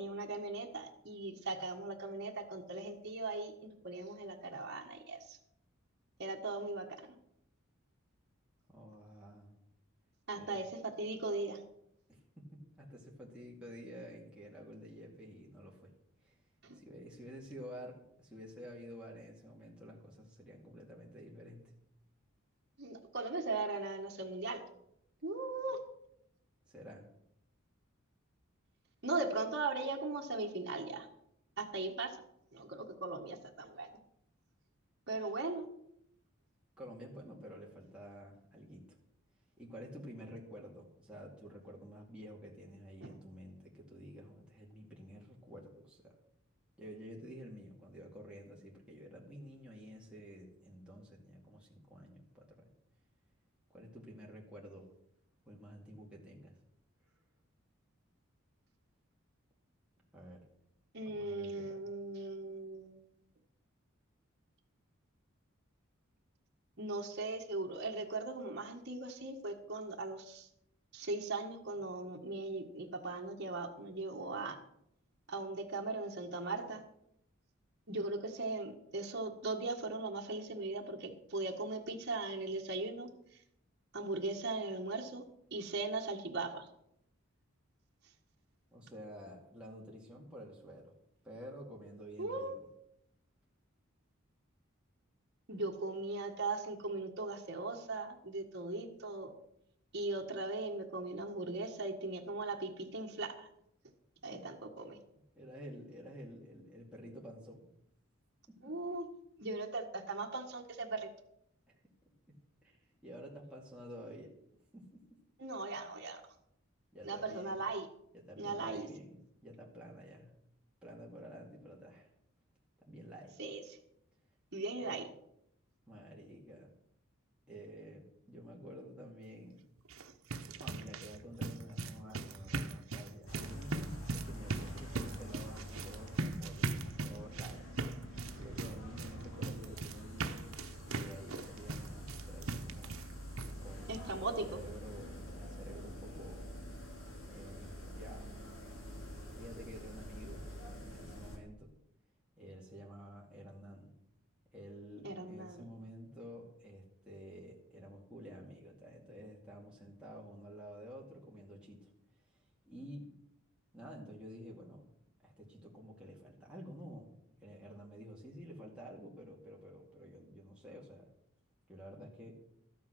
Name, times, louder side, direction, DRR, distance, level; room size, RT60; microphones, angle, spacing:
voice 1, 0.0-5.4 6.2-7.0 10.3-11.6 16.6-16.8 22.8-24.6 25.2-25.8 29.0-31.1 31.6-32.2 32.5-33.9 35.1-35.6 43.0-43.1 60.9-63.1 66.8-70.5 70.9-74.6 75.3-76.8 77.9-83.1 83.9-85.2 85.5-86.7 92.2-92.6 95.5-99.3 99.9-103.5 104.2-105.0 108.6-109.1 109.4-111.1 115.4-116.2 117.0-117.8 118.4-118.9 123.4-123.6 124.5-125.0 143.4-143.5 143.9-144.6 155.0-155.7, right 3 dB, 55° right, 0 dB, 1.6 m, -39 dB
voice 2, 8.7-9.5 10.3-10.6 12.1-15.9 16.2-16.4 16.7-21.7 26.7-27.1 36.8-38.9 39.6-46.2 46.8-52.7 53.7-54.9 55.5-56.6 60.1-60.4 61.0-61.9 88.7-90.9 91.2-92.5 105.1-107.8 108.5-108.7 111.7-111.8 112.6-114.4 114.7-115.2 116.9-117.6 118.1-120.3 120.8-122.1 122.8-123.4 124.8-125.0 125.9-126.7 127.5-129.7 130.5-137.7 138.3-140.5 140.9-143.0 143.6-146.5 147.3-148.3 149.4-150.4 150.9-151.7 152.4-153.9 154.5-161.9 162.3-163.1 163.7-164.9 165.2-171.1 171.7-172.3, equal, 5° right, -4 dB, 2.2 m, -51 dB
sound 1, 129.8-143.1 143.4-143.5 143.9-144.0 144.4-144.5, right 3 dB, 85° right, 0.9 m, -40 dB
sound 2, 133.2-151.4, equal, 80° left, 3.4 m, -47 dB
13.5 x 9.3 x 6.2 m, 0.74 s
head